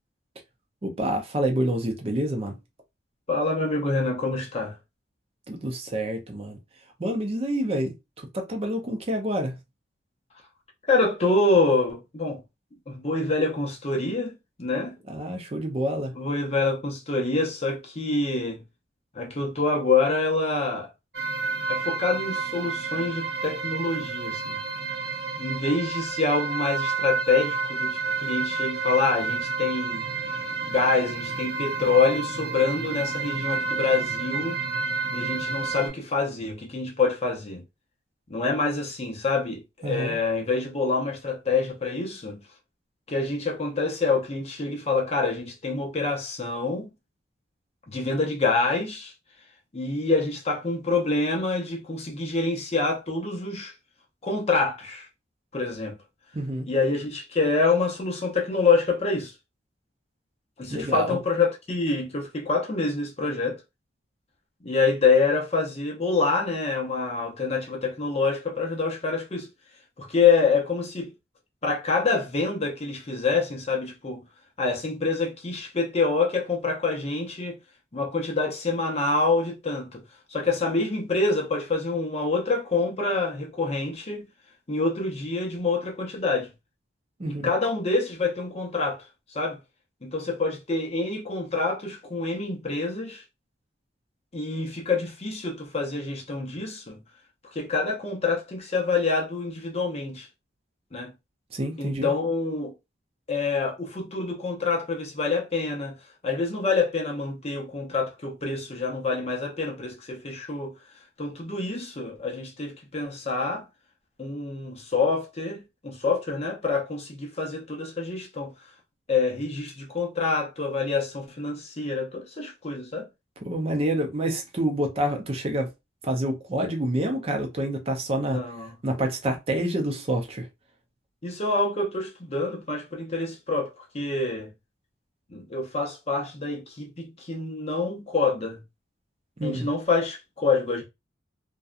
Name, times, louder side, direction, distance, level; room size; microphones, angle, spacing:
voice 1, 0.8-2.5 5.5-6.6 7.0-9.6 15.1-16.1 39.8-40.2 56.3-56.7 60.7-61.2 87.2-87.5 101.5-102.1 123.4-125.7 126.0-128.4 128.8-130.5 139.4-139.7, right 1 dB, 30° right, 0.5 m, -28 dB
voice 2, 3.3-4.8 10.9-12.4 12.9-15.0 16.2-18.6 19.1-20.9 21.7-24.6 25.4-30.1 30.4-34.6 35.1-37.6 38.3-42.4 43.1-46.9 47.9-49.1 49.7-53.7 54.2-55.1 55.5-56.0 56.7-59.3 60.6-63.6 64.6-69.5 70.0-71.1 71.6-74.2 74.6-77.6 77.9-80.0 80.3-84.3 84.7-86.5 87.3-89.6 90.0-93.2 94.3-97.0 97.5-100.3 100.9-101.1 101.8-102.7 103.3-106.0 106.2-110.7 111.2-113.6 114.2-118.5 119.1-123.1 128.3-128.7 131.2-134.5 135.3-138.6 139.4-140.8, left 3 dB, 35° left, 0.6 m, -26 dB
sound 1, 21.1-35.9, right 4 dB, 60° right, 0.9 m, -30 dB
2.7 x 2.2 x 2.4 m
head